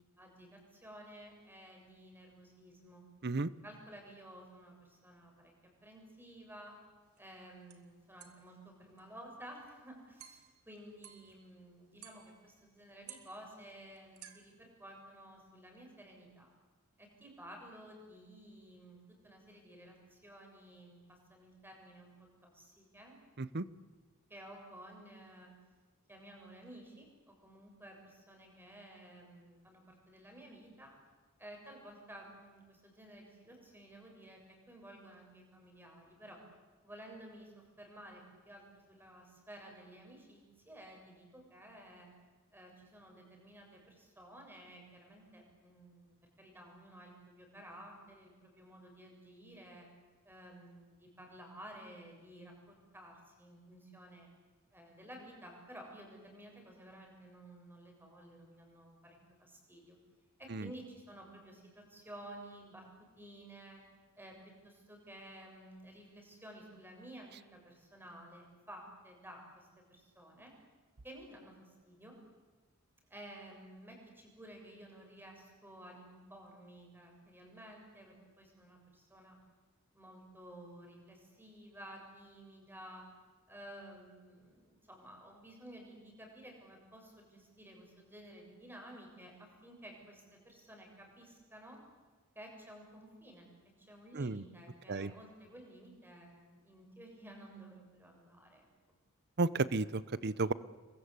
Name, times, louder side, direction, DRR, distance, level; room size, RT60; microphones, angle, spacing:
voice 1, 0.2-3.0 3.6-5.3 5.8-6.7 7.2-16.5 17.0-22.1 22.4-23.2 24.3-25.5 26.1-30.9 31.4-34.4 34.7-36.4 36.8-40.4 40.7-42.1 42.5-49.9 50.2-54.3 54.7-60.0 60.4-62.8 63.2-63.8 64.2-70.5 71.0-72.1 73.1-79.4 79.9-83.0 83.5-91.8 92.4-93.5 93.8-98.7, right 1 dB, 10° right, 1 dB, 7.0 m, -53 dB
sound 1, 7.2-7.3 7.7-7.9 8.2-8.5 9.0-9.1 9.5-9.7 10.2-10.6 11.0-11.5 12.0-12.8 13.0-14.4, right 10 dB, 85° right, 2.5 m, -55 dB
voice 2, 99.4-100.5, right 3 dB, 50° right, 18 dB, 0.7 m, -33 dB
30.0 x 22.0 x 8.3 m, 1.4 s
head